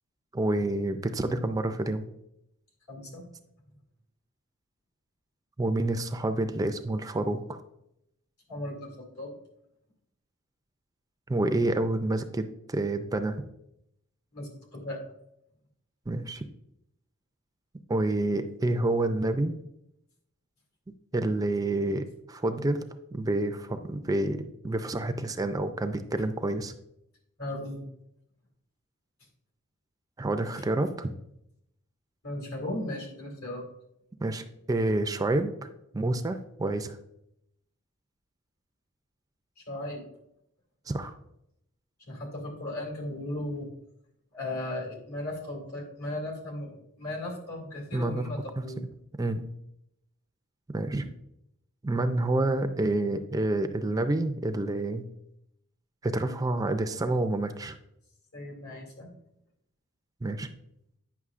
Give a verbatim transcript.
وبتصلي كم مرة في اليوم؟ خمسة مثلا. ومين الصحابي اللي اسمه الفاروق؟ عمر بن الخطاب. وإيه أول مسجد آه، اتبنى؟ مسجد قباء. ماشي. وإيه هو النبي اللي فضل بف... ب... بفصاحة لسان أو كان بيتكلم كويس؟ هارون. هقول اختيارات. مش هارون، ماشي اديني اختيارات. ماشي. إيه، شعيب، موسى، وعيسى. شعيب. صح. عشان حتى في القرآن كانوا بيقولوا آه ما نفقه ما نفهم ما نفقه كثيرا ما مما نفخ تقول. نفسي. مم. ماشي. من هو إيه إيه النبي اللي اترفع للسماء وما ماتش؟ سيدنا عيسى. ماشي.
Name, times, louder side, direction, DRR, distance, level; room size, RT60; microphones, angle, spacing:
voice 1, 0.3-2.1 5.6-7.6 11.3-13.4 16.1-16.4 17.9-19.6 21.1-22.8 23.1-26.7 30.2-31.1 34.2-35.5 35.9-37.0 40.9-41.1 47.9-48.3 49.2-49.4 50.7-51.1 51.8-55.0 56.0-57.8 60.2-60.5, right 2 dB, 15° right, 8 dB, 0.3 m, -28 dB
voice 2, 2.9-3.3 8.5-9.3 14.3-15.0 27.4-27.9 32.2-33.7 39.6-40.1 42.1-43.7 44.3-48.8 58.3-59.1, left 1 dB, 75° left, 1 dB, 2.3 m, -36 dB
9.4 x 6.0 x 2.4 m, 0.79 s
head